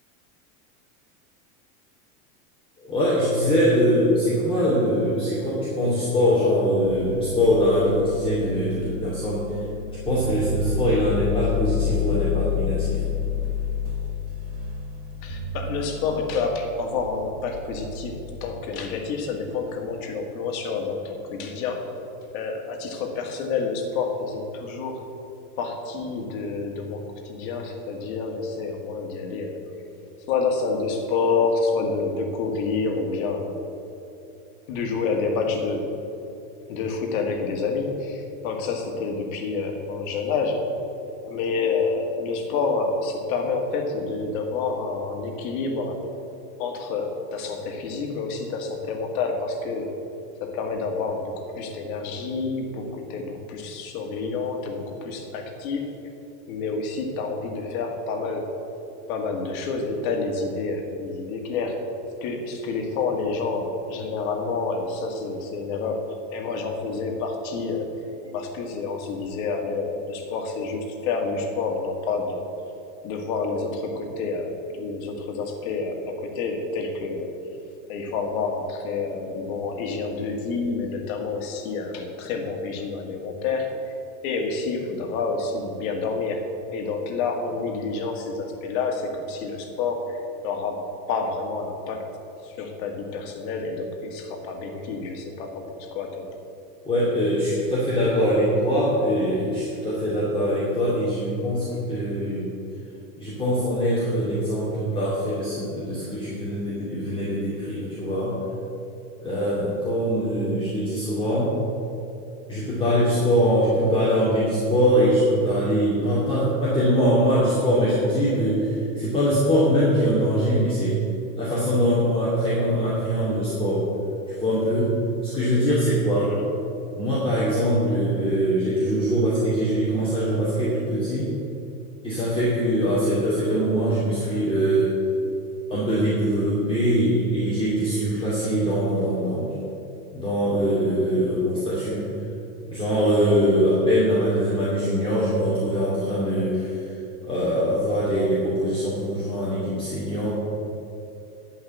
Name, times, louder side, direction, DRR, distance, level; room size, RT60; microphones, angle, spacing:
voice 1, 2.8-9.4 10.1-13.0 96.9-102.5 103.2-108.4 109.2-111.6 112.5-121.0 121.4-123.9 124.4-125.0 125.2-126.3 127.0-131.4 132.0-134.9 135.7-139.5 140.1-142.1 142.6-146.9 147.2-150.3, equal, 10° left, -9 dB, 2.6 m, -22 dB
sound 1, 6.8-18.6 19.5-19.8, left 5 dB, 80° right, 1.5 m, -29 dB
voice 2, 15.2-22.0 22.3-25.0 25.6-29.9 30.3-33.5 34.7-35.9 36.7-40.8 41.3-46.0 46.6-49.9 50.4-55.9 56.5-58.5 59.1-61.9 62.2-67.9 68.3-72.5 73.0-77.6 77.9-83.9 84.2-92.1 92.4-96.3 126.1-126.4, left 4 dB, 60° left, 3 dB, 2.0 m, -28 dB
11.0 x 5.6 x 8.2 m, 2.8 s
supercardioid pair, 135°, 46 cm